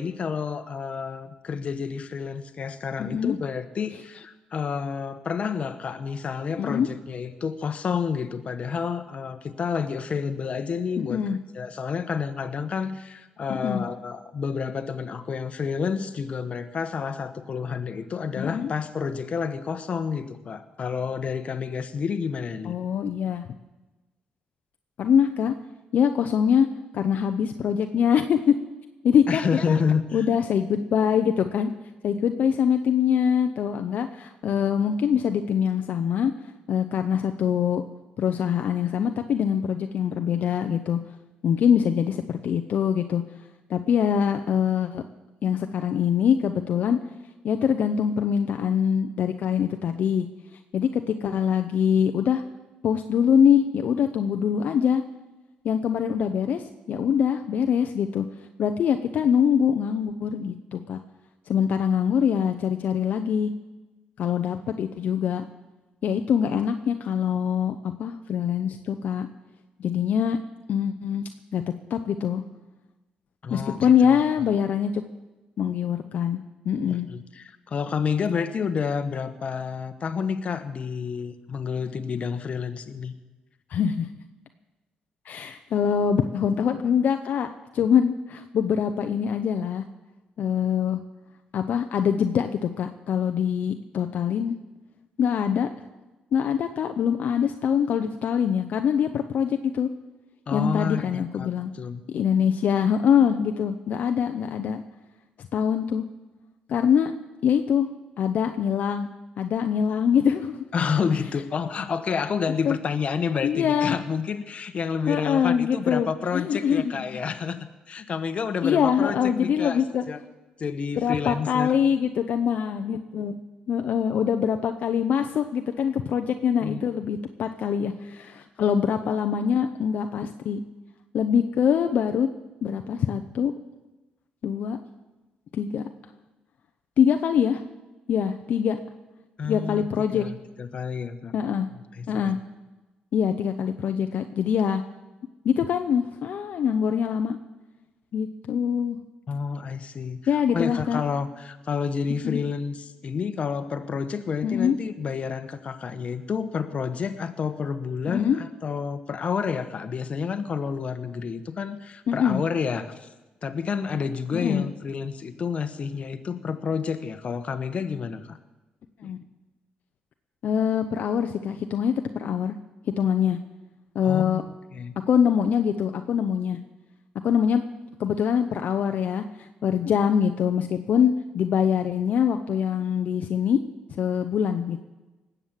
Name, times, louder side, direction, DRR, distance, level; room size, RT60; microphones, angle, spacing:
voice 1, 0.0-11.3 11.5-22.8 29.3-30.2 73.4-73.9 76.9-83.1 100.5-101.5 101.7-102.0 110.7-119.8 120.1-120.2 120.6-121.8 126.6-126.8 139.4-141.3 141.9-142.3 149.3-163.1 163.4-168.4 169.0-169.1 174.0-174.5 174.7-174.9, left 6 dB, 45° left, 9 dB, 1.1 m, -29 dB
voice 2, 3.0-3.3 6.6-6.9 11.0-11.4 13.5-13.8 18.4-18.7 22.6-23.4 25.0-25.5 25.9-26.7 26.9-28.5 29.0-29.8 30.1-31.7 32.0-36.3 36.7-37.8 38.2-41.0 41.4-43.2 43.7-45.0 45.4-47.0 47.4-50.3 50.7-52.4 52.8-55.0 55.6-58.2 58.6-61.0 61.5-63.5 64.2-65.4 66.0-69.3 69.8-70.4 70.7-71.6 71.9-72.4 73.5-75.0 75.6-76.4 76.6-77.1 83.7-84.1 85.2-87.5 87.7-89.8 90.4-91.0 91.5-94.6 95.2-95.7 96.3-99.9 100.5-101.7 102.1-104.8 105.4-106.0 106.7-107.1 107.4-107.9 108.2-109.1 109.4-110.6 112.6-112.8 113.4-114.0 115.1-117.0 118.6-120.0 121.0-123.4 123.7-130.6 131.1-132.3 132.6-133.5 134.4-134.8 135.5-135.9 137.0-137.6 138.1-138.8 139.4-140.2 141.3-141.7 142.1-142.4 143.1-144.8 145.4-147.4 148.1-149.0 150.3-151.0 152.2-152.4 154.4-154.7 158.1-158.4 162.1-162.4 164.3-164.7 169.0-169.2 170.4-172.5 173.0-173.4 173.9-174.4 175.1-176.6 177.2-177.6 178.0-183.6 183.9-184.8, left 8 dB, 65° left, 6 dB, 0.7 m, -24 dB
20.0 x 8.2 x 7.5 m, 1.1 s
cardioid pair, 115°, 3 cm